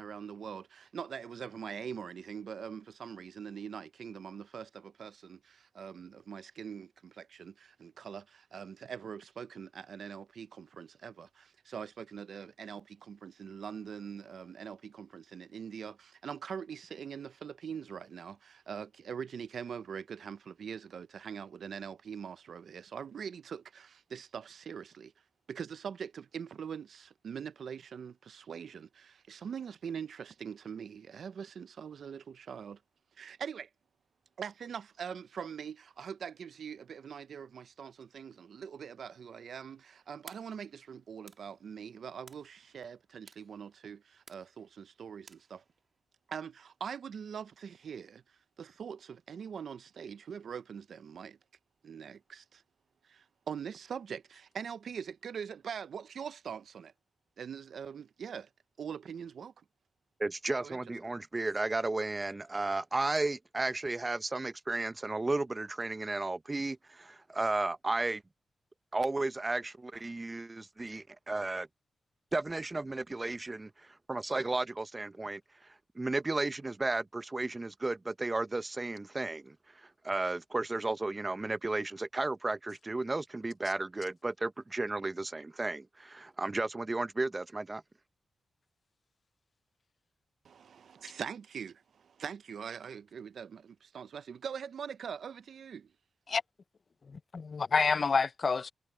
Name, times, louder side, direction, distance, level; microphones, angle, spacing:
voice 1, 0.0-25.1 25.5-32.8 33.2-33.7 34.4-45.6 46.3-51.4 51.8-52.6 53.0-56.9 57.4-58.5 58.8-59.6 60.6-60.8 61.1-61.2 90.4-95.9, right 7 dB, 75° right, 0.5 m, -43 dB
sound 1, 40.3-46.0, right 4 dB, 40° right, 2.7 m, -59 dB
voice 2, 60.2-68.2 68.9-71.7 72.3-75.4 75.9-87.8, right 2 dB, 25° right, 0.8 m, -34 dB
voice 3, 97.1-98.7, left 5 dB, 45° left, 0.5 m, -28 dB
wide cardioid pair, 110°, 0 cm